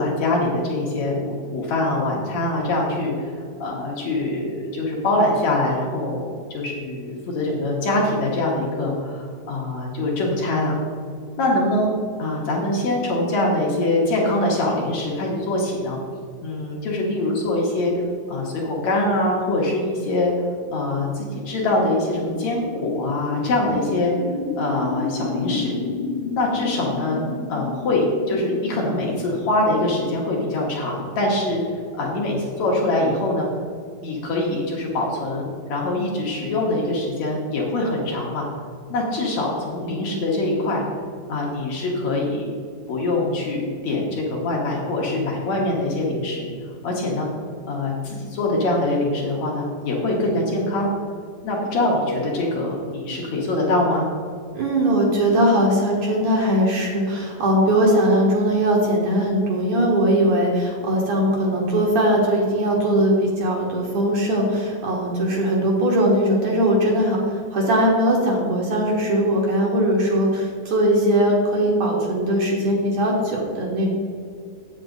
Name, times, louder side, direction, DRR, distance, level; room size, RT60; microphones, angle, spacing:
voice 1, 0.0-10.8 11.4-11.9 12.2-16.0 16.4-17.9 18.3-20.3 20.7-24.1 24.6-25.8 26.4-27.2 27.5-31.6 32.0-33.5 34.0-38.5 38.9-40.8 41.3-42.5 42.9-46.5 46.8-47.3 47.7-50.9 51.4-54.0, left 2 dB, 65° left, -3 dB, 2.2 m, -23 dB
sound 1, 20.4-31.9, left 4 dB, 80° left, 1.8 m, -32 dB
voice 2, 54.5-73.9, equal, 60° right, -2 dB, 2.3 m, -20 dB
8.1 x 8.1 x 3.9 m, 2.2 s
omnidirectional pair, 4.1 m